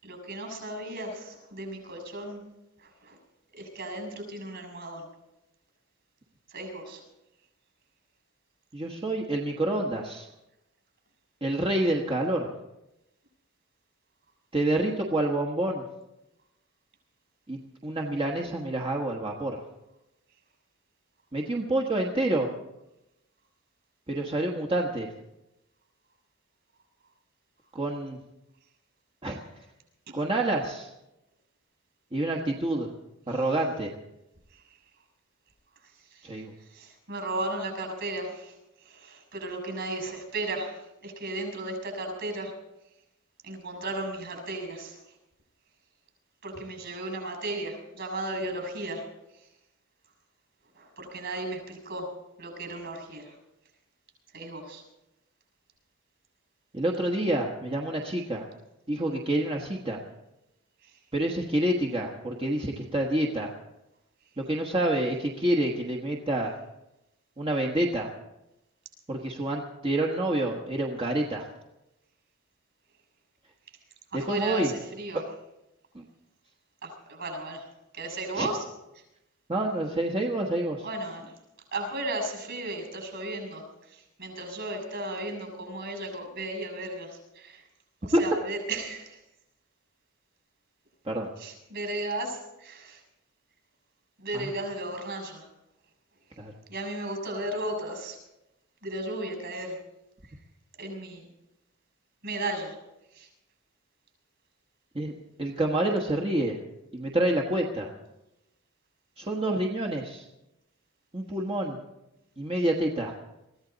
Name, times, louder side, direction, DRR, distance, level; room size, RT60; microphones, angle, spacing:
voice 1, 0.0-2.5 2.8-3.2 3.5-5.1 6.5-7.0 33.3-33.4 34.5-34.8 35.9-42.5 43.4-45.1 46.4-49.0 49.3-49.5 50.7-52.1 52.4-53.4 54.3-54.8 60.8-61.0 74.1-75.2 76.8-77.7 77.9-78.7 80.8-81.3 81.7-87.6 88.0-89.2 91.4-93.0 94.2-95.5 96.7-98.2 98.8-99.8 100.2-100.3 100.8-101.3 102.2-102.8 103.1-103.3, right 2 dB, 60° right, 4 dB, 6.8 m, -35 dB
voice 2, 8.7-10.3 11.4-12.5 14.5-15.8 17.5-19.6 21.3-22.5 24.1-25.1 27.7-28.2 29.2-29.4 30.1-30.9 32.1-32.9 33.3-33.9 36.2-36.5 56.7-58.5 58.9-60.0 61.1-63.5 64.4-66.5 67.4-68.1 69.1-71.5 74.1-74.7 75.9-76.0 78.3-78.5 79.5-80.8 88.1-88.2 91.0-91.3 94.3-94.5 96.4-96.5 104.9-105.1 105.4-106.6 106.9-107.9 109.2-110.2 111.1-111.8 112.4-113.1, right 1 dB, 25° right, -1 dB, 1.3 m, -28 dB
22.5 x 15.5 x 4.0 m, 0.90 s
head